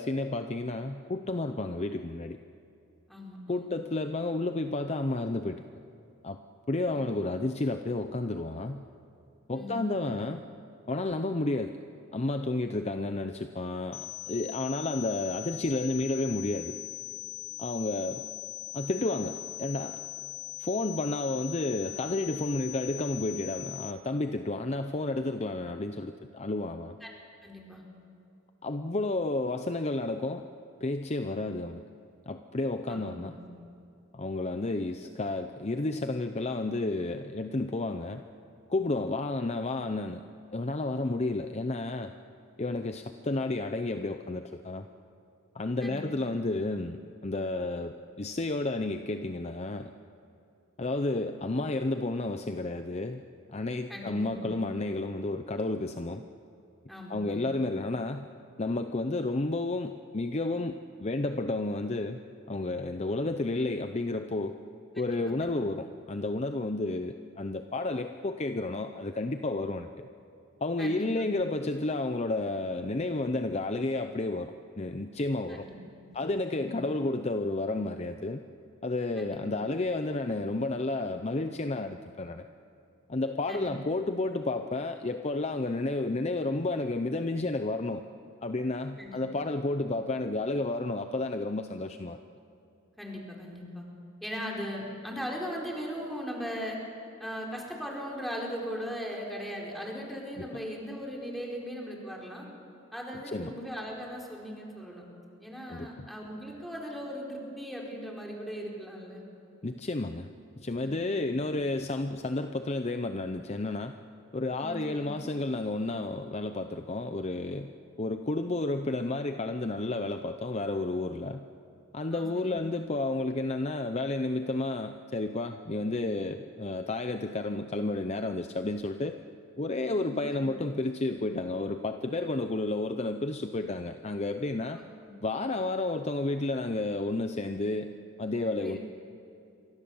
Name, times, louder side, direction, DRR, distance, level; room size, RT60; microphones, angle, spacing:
voice 1, 0.0-2.4 3.5-5.6 6.2-6.4 6.7-8.9 9.5-10.4 10.9-11.7 12.1-16.8 17.6-18.2 18.7-20.0 20.6-27.0 28.6-30.5 30.8-31.8 32.3-33.4 34.1-38.2 38.7-40.2 40.5-42.1 42.6-44.9 45.5-49.9 50.8-53.2 53.5-56.2 57.1-58.3 58.6-62.2 62.5-64.6 65.0-70.1 70.6-75.6 76.1-78.4 78.8-82.5 83.1-88.0 88.4-92.2 100.4-100.5 103.3-103.6 105.7-106.1 109.6-110.3 110.6-113.9 114.3-117.7 118.0-121.4 121.9-129.2 129.6-134.8 135.2-138.8, left 2 dB, 30° left, 7 dB, 0.7 m, -31 dB
voice 2, 3.1-3.7 6.9-7.0 9.5-10.2 27.0-27.1 27.4-27.8 32.9-33.5 45.8-46.0 53.9-54.5 56.9-57.5 65.1-65.5 70.8-71.1 75.5-75.8 76.1-76.2 76.5-76.8 79.1-79.4 83.5-83.7 89.0-89.2 93.0-93.9 94.2-96.8 97.2-102.5 102.9-105.0 105.4-109.2 110.8-111.3 114.6-115.2 122.1-122.7 129.9-130.5 134.7-135.1 138.6-138.8, equal, ahead, -2 dB, 4.5 m, -39 dB
sound 1, 13.9-23.9, left 18 dB, 85° left, 0.8 m, -40 dB
28.0 x 24.5 x 7.2 m, 2.7 s
head